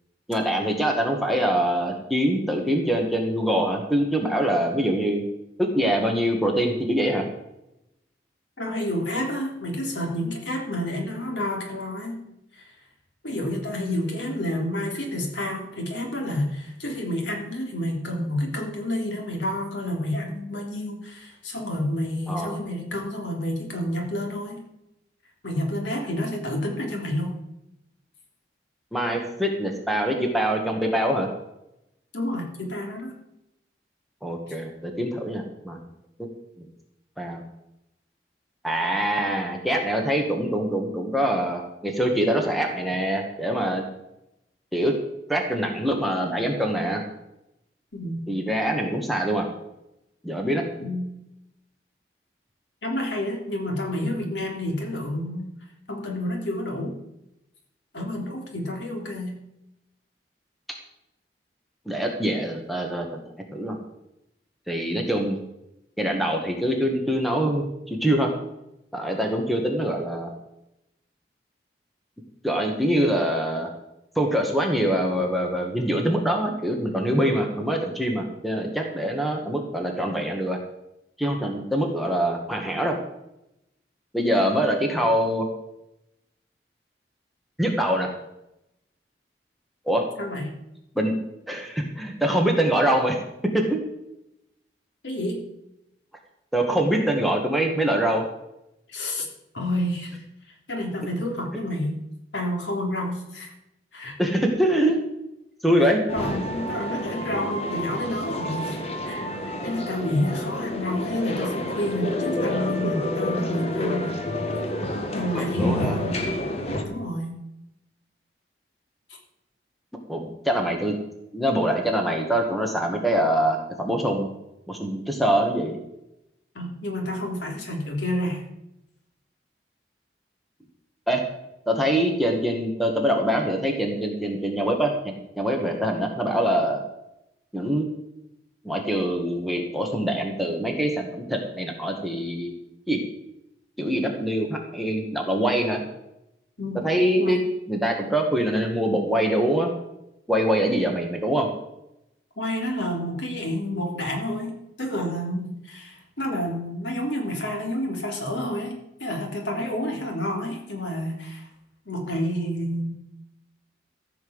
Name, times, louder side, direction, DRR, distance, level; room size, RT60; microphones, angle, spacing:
voice 1, 0.3-5.3 5.6-7.3 22.3-22.6 28.9-31.3 34.2-35.8 36.6-36.7 37.2-37.4 38.6-43.9 44.7-44.9 45.3-47.0 48.3-49.5 50.2-50.6 61.9-63.1 63.5-63.8 64.7-65.4 66.0-68.3 68.9-70.4 72.4-73.7 74.2-80.6 81.2-83.0 84.1-85.5 87.6-88.1 89.9-90.0 91.0-91.2 91.5-93.2 93.5-93.8 96.5-98.2 104.2-105.0 105.6-106.0 115.3-116.0 120.1-120.9 121.3-124.3 124.7-125.8 131.1-131.2 131.7-136.8 137.5-137.9 138.6-142.5 142.9-143.0 143.8-145.8 146.8-147.4 147.7-149.7 150.3-151.5, right 1 dB, ahead, 2 dB, 1.8 m, -24 dB
voice 2, 8.6-12.2 12.5-12.6 13.2-24.6 25.4-27.4 32.1-33.1 34.4-34.6 47.9-48.3 50.8-51.1 52.8-55.5 55.9-56.9 57.9-59.3 90.2-90.5 95.0-95.4 98.9-99.2 99.5-100.2 100.7-102.0 102.3-103.5 103.9-104.2 105.8-114.0 115.1-116.2 116.8-117.3 126.5-128.4 146.6-146.8 147.1-147.4 152.4-158.7 159.0-161.5 161.8-162.9, left 1 dB, 85° left, 1 dB, 3.2 m, -29 dB
sound 1, 106.1-116.8, left 1 dB, 35° left, 1.4 m, -29 dB
14.5 x 6.0 x 8.0 m, 0.85 s
head